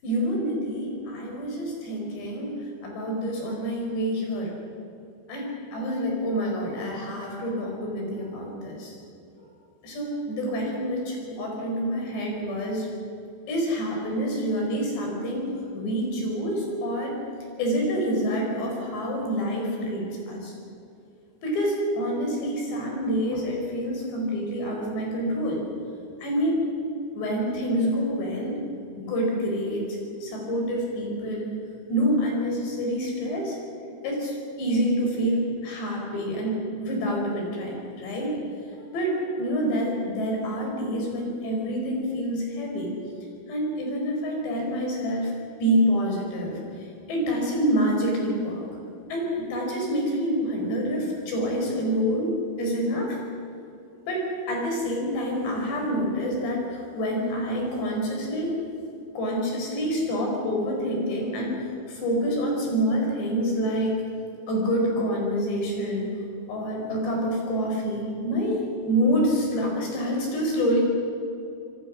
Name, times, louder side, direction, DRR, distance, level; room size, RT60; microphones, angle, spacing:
voice 1, 0.0-2.5 2.8-4.5 5.3-8.9 9.8-12.9 13.5-17.1 17.6-20.5 21.4-25.6 26.2-26.6 27.1-28.6 29.0-29.9 30.2-31.5 31.9-33.6 34.0-38.3 38.7-42.9 43.5-45.3 45.6-46.6 47.1-48.6 49.1-52.3 52.6-53.2 54.1-58.6 59.1-61.5 61.9-64.1 64.5-66.1 66.5-68.6 68.9-70.8, equal, 60° left, 0 dB, 6.7 m, -27 dB
27.0 x 22.0 x 6.3 m, 2.7 s
omnidirectional pair, 5.6 m